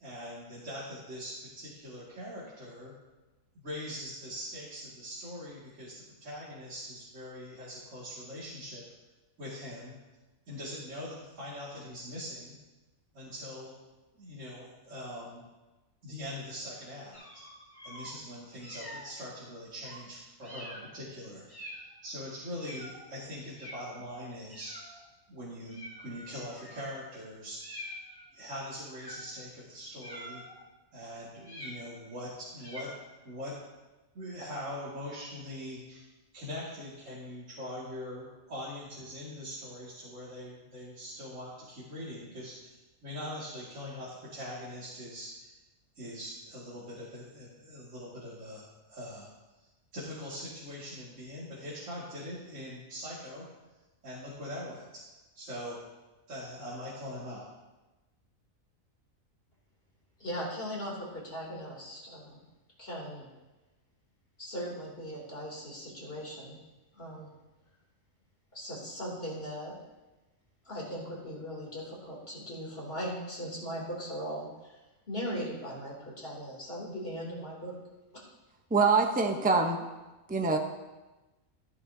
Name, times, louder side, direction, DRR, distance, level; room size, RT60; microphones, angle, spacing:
voice 1, 0.0-3.0 3.5-8.9 9.4-10.0 10.5-12.6 13.1-13.8 14.1-15.5 16.0-17.2 17.8-21.5 22.0-24.9 25.3-27.8 28.3-30.5 30.9-32.9 33.2-33.6 34.1-36.0 36.3-42.7 43.0-45.5 45.9-49.7 49.9-53.5 54.0-55.0 55.3-55.9 56.3-57.5, equal, 55° right, -9 dB, 2.6 m, -42 dB
sound 1, 17.1-18.1 18.6-19.1 19.8-20.1 20.4-20.9 21.5-21.9 22.6-23.0 23.6-23.9 24.5-25.0 25.7-27.0 27.6-28.3 29.0-29.4 30.0-30.6 31.4-32.1 32.6-33.0, equal, 15° left, 2.8 m, -46 dB
voice 2, 60.2-62.4 62.8-63.3 64.4-66.6 67.0-67.3 68.5-69.7 70.6-74.8 75.1-77.7, equal, 40° left, -4 dB, 3.3 m, -39 dB
voice 3, 78.7-79.8 80.3-80.6, right 4 dB, 10° right, 3 dB, 0.7 m, -24 dB
15.5 x 9.9 x 2.8 m, 1.1 s
omnidirectional pair, 1.5 m